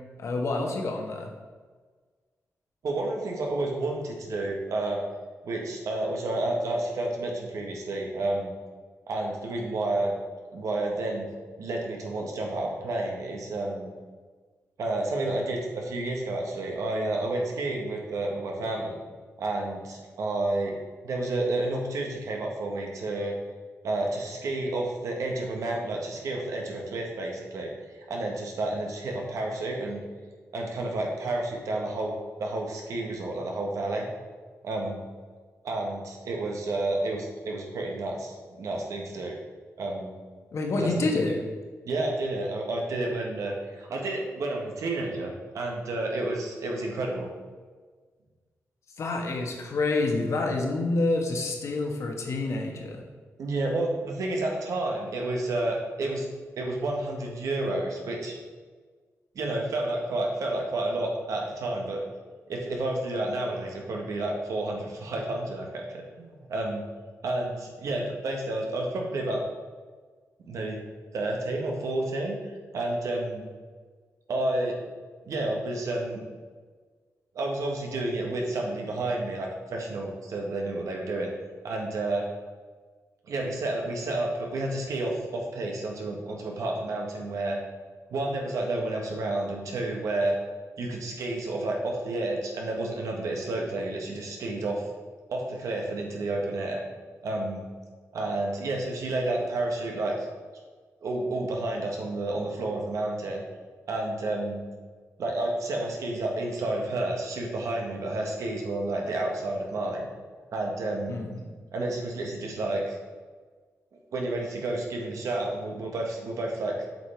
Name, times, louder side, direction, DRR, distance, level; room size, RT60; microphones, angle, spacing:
voice 1, 0.2-1.3 40.5-41.4 49.0-53.0 111.1-111.3, left 3 dB, 65° left, 2 dB, 1.4 m, -28 dB
voice 2, 2.8-5.0 5.4-8.5 9.1-10.1 10.5-11.3 11.6-13.9 14.8-19.0 19.4-20.7 21.0-23.3 23.8-27.7 28.1-30.0 30.5-34.0 34.6-35.0 35.6-39.3 39.8-40.1 40.8-41.4 41.8-47.3 53.4-56.3 56.6-58.3 59.3-62.0 62.5-66.9 67.2-69.4 70.5-70.8 71.1-72.4 72.7-73.4 74.3-74.8 75.3-76.2 77.3-81.3 81.6-82.2 83.3-87.6 88.1-90.3 90.8-94.8 95.3-96.8 97.2-97.6 98.1-100.3 101.0-103.4 103.9-104.6 105.2-110.1 110.5-111.2 111.7-113.0 114.1-116.7, right 2 dB, 85° right, 0 dB, 1.6 m, -30 dB
7.9 x 5.7 x 4.6 m, 1.5 s
wide cardioid pair, 110°, 5 cm